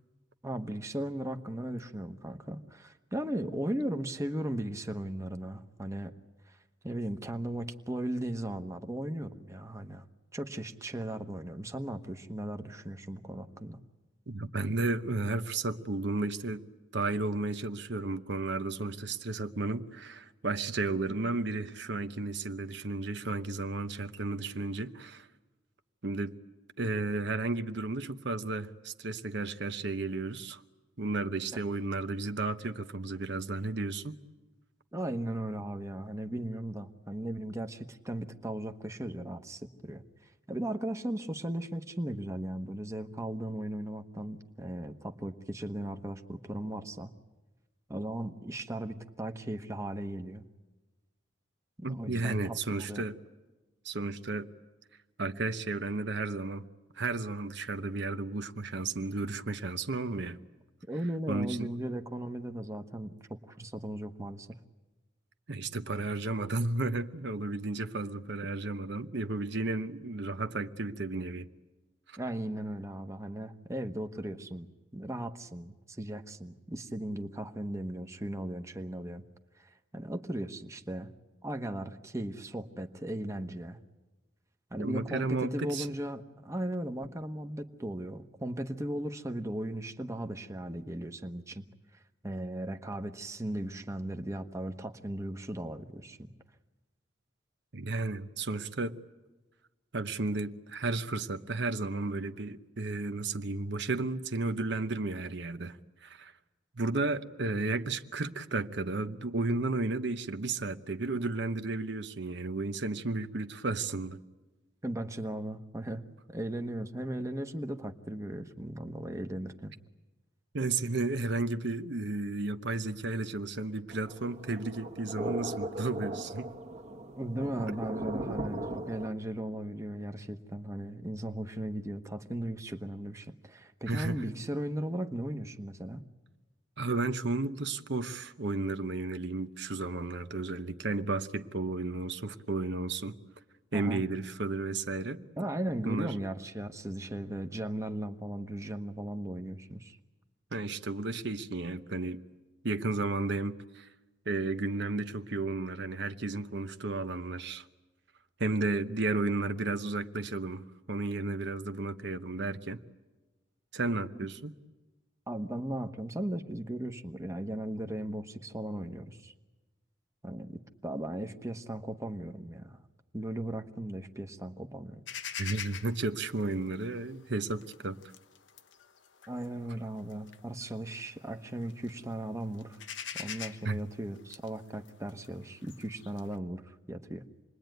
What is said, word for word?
Ha, bilgisayar oyunları hakkında ne düşünüyorum kanka? Yani oynuyorum, seviyorum bilgisayar oyunlarını. Hani ne bileyim kendi vakit bulabildiği zamanlarda oynuyorum ya hani. Çok çeşitli şeyler de oynuyorum. Sen ne yapıyorsun? Neler düşünüyorsun bu konu hakkında? Ya ben de e, her fırsat bulduğumda işte dahil olmaya çalışıyorum bu konularda. Sonuçta stres atmanın başlıca yollarından biri. Şu anki nesilde düşününce, şu anki zaman şartlarını düşününce. Şimdi e, herhangi bir durumda çok fazla stresle karşı karşıya geliyoruz. Bunlar da işte oyunlarda bizi dağıtıyor kafamızı biraz daha. Ne diyorsun? Aynen öyle abi ya. Hani bilmiyorum da. Hani ne bileyim gerçeklikten bir tık daha uzaklaşıyoruz ya, rahat hissettiriyor. Ya bir de arkadaşlarla sosyalleşmek için de güzel yani. Böyle zevk aldığın oyun oynamaktan e, tatlı vakit geçirdiğin arkadaş grupların varsa o zaman işler bir tık daha keyifli hale geliyor. O yüzden Yani tatlı sonuçta oluyor. sonuçta arkadaş çevrenle de her zaman her zaman dışarıda bir yerde buluşma şansın, görüşme şansın olmuyor. Öyle öyle ya. Onun O için güncel ekonomide de zaten çok fırsatımız yok maalesef. E, İşte para harcamadan, olabildiğince fazla para harcamadan yapabileceğin en rahat aktivite bir nevi. Aynen öyle abi. Hani evde oturuyorsun. Rahatsın. Sıcaksın. İstediğin gibi kahveni demliyorsun. Suyunu alıyorsun. Çayını alıyorsun. Hani oturuyorsun işte. Agalar, keyif, sohbet, eğlence. Hani bir de Makara kompetitif muhabbet olunca aynen öyle makara muhabbet de oluyor. Kompetitif olursa bir de oyun işte daha da şey hale geliyor senin için. Ee, rekabet hissini de güçlendirdiği, hatta böyle tatmin duygusu da alabiliyorsun. yani sonuçta abi şimdi her fırsatta her zaman böyle bir e, nasıl diyeyim başarın seni ödüllendirmiyor her yerde. Burada e, yaklaşık kırk dakikada oyundan oyuna değişir. Bir saatte bir ödüllendirilebiliyorsun yani. Bu insan için büyük bir lütuf aslında. Ve bence de abi. Hani eğleniyorsun. Hem eğleniyorsun bir de takdir görüyorsun bundan dolayı eğlenirken. Yani seni herhangi bir e, yapay zeka ile çalışan bir platform tebrik ettiği zaman nasıl mutlu oluyorsun? Değil mi? Bence de hani çok eğlenceli olabiliyor gerçekten. Hani insan hoşuna gidiyor. Tatmin duygusu çok önemli bir şey. Peki abi bilgisayar oyunları olarak ne oynuyorsun mesela? Abi ben çoğunlukla spor oyunlarına yöneleyim şu zamanlarda özellikle. Hani basketbol oyunu olsun, futbol oyunu olsun, N B A'dir, Aha. FIFA'dır vesaire. Ha, aynen görüyorum Bunlar gerçi ya. Siz şeyde Cemlerle falan düz Cem'le falan da oynuyorsunuz. ha işte bu da şey için yani hani yakın zamanda hem e, gündemde çok yoğunlar. Hani herkesin konuştuğu alanlar. Hem de diğer oyunlar biraz uzaklaşalım. Onun yerine biraz da buna kayalım derken. Sen ne yapıyorsun? Abi ben ne yapıyorum? Sen de bizi görüyorsundur ya. Genelde Rainbow Six falan oynuyoruz. Hani bir tık daha ben F P S'ten kopamıyorum ya. LoL'ü bıraktım da F P S'ten kopamıyorum. Çatışma oyunları, hesap kitap. Aynen öyle abi. Ders çalış. Akşam iki üç tane adam vur. Ondan sonra yatıyor. Sabah kalk ders çalış. iki üç tane adam vur. Yatıyor.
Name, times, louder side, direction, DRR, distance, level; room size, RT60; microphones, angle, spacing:
voice 1, 0.4-6.1 6.5-6.6 6.8-10.0 10.3-13.8 31.5-31.6 34.9-40.0 40.5-47.1 47.9-50.4 51.9-52.6 52.9-53.0 60.9-64.5 72.2-79.2 79.6-81.1 81.4-83.8 84.7-91.6 92.2-96.3 114.8-116.0 116.3-119.7 127.2-136.0 143.7-144.1 145.4-150.0 165.3-169.3 170.2-172.8 173.1-175.0 179.3-182.8 183.1-187.2, right 1 dB, 15° right, 6 dB, 1.1 m, -37 dB
voice 2, 14.3-16.6 16.9-25.3 26.0-26.3 26.8-30.6 31.0-34.2 51.8-53.2 53.8-54.5 55.2-56.6 57.0-60.4 61.3-61.7 65.5-71.5 84.8-85.9 97.7-98.9 99.9-105.8 106.0-106.3 106.8-114.2 120.5-126.5 133.9-134.2 136.8-143.1 143.7-145.2 145.9-146.1 150.5-152.2 152.6-153.9 154.3-157.6 158.4-162.8 163.7-164.5 175.4-178.0 183.6-183.8, right 3 dB, 65° right, 8 dB, 1.0 m, -33 dB
sound 1, 123.9-129.1, right 1 dB, 40° right, 1.5 m, -38 dB
sound 2, 175.1-181.3 181.6-182.2 182.4-186.4, left 8 dB, 85° left, 1.2 m, -43 dB
27.5 x 21.0 x 9.3 m, 1.1 s
head